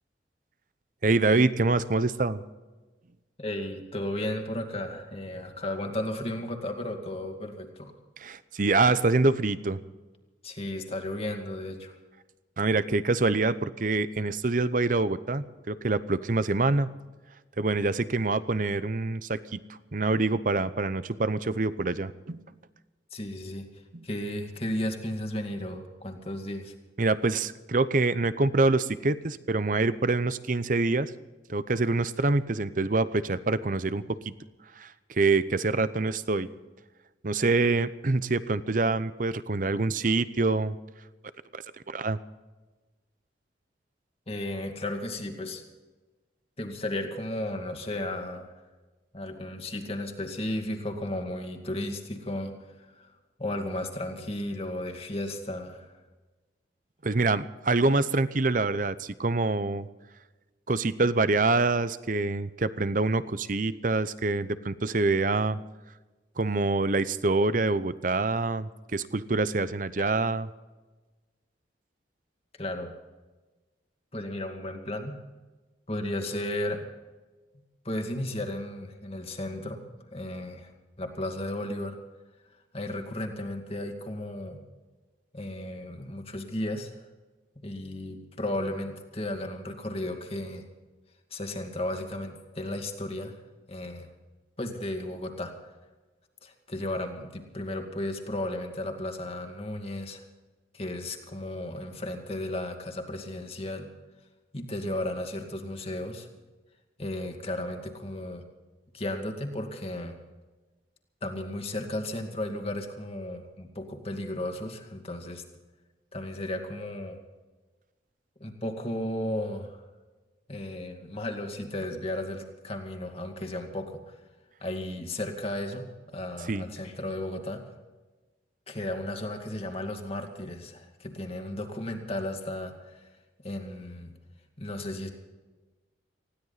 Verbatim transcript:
Hey David, ¿qué más? ¿Cómo has estado? Hey, todo bien por acá. Eh, acá aguantando frío en Bogotá, pero todo perfecto. Sí, ah, está haciendo frito. Sí, está lloviendo, de hecho. Ah, mira, qué casualidad, porque en estos días voy a ir a Bogotá, creo que la próxima semana. Entonces, bueno, ya sé que me voy a poner un saquito, un abrigo para, para no chupar mucho frío por allá. Sí, sí, sí. ¿Qué, qué días piensas venir o cuántos días? Mira, pues creo que no he comprado los tiquetes, pero me voy a ir por ahí unos quince días. Tengo que hacer unos trámites, entonces voy a aprovechar para conocer un poquito, que, que hace rato no estoy. No sé si de pronto ya me puedes recomendar algún sitio, o de pronto para esta temporada. Eh, claro que sí, pues, ¿te gustaría ir como, no sé, a algún sitio en específico, como muy turístico, o algo más tranquilo, de fiesta? Pues mira, algo más tranquilo, la verdad, sí como cositas variadas, que, que aprenda uno cositas, que de pronto se vea como la historia de Bogotá, qué esculturas se hacen allá. Claro, pues mira, un buen plan podría ser. Puedes iniciar en, en el centro, eh, la Plaza de Bolívar. Ahí recurrentemente hay como eh, muchos guías y probablemente te hagan un recorrido que se centra básicamente en la historia eh, pues de Bogotá. Te llevarán ti- primero pues probablemente a la Plaza Núñez, que es como enfrente de la Casa Presidencial, y te llevarán a ciertos museos, eh, claramente como guiándote porque también muy cerca al centro hay lugares como un poco peligrosos, entonces también sería como un poco eh, malo si te desviaras del camino, aunque sea un poco. Ahí cerca de eso, a- al Sí, centro de Bogotá, queda una zona que se llama Los Mártires, que tiene un documental hasta en, no sé si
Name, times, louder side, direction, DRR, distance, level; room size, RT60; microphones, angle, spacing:
voice 1, 1.0-2.4 8.2-9.8 12.6-16.9 17.6-19.6 19.9-22.4 23.9-24.1 27.0-31.1 31.5-34.3 34.8-36.5 37.2-40.8 41.5-41.6 41.9-42.2 57.0-59.9 60.7-65.6 66.4-70.5 126.5-126.6, right 3 dB, 45° right, 14 dB, 0.8 m, -26 dB
voice 2, 3.4-7.9 10.4-12.0 23.1-23.7 24.0-26.7 44.3-45.6 46.6-48.5 49.1-53.1 53.4-56.0 70.0-70.1 72.6-72.9 74.1-75.2 75.9-76.8 77.8-79.8 80.1-82.0 82.7-84.6 85.3-87.1 87.6-90.6 91.3-93.4 93.7-94.1 94.6-95.5 96.4-100.2 100.7-103.9 104.5-106.3 107.0-108.4 108.9-110.2 111.2-115.4 116.1-117.2 118.4-119.8 120.5-124.2 124.6-127.6 128.7-133.1 133.4-134.1 134.6-135.1, left 1 dB, 35° left, 4 dB, 2.2 m, -34 dB
20.0 x 16.0 x 4.1 m, 1.2 s
head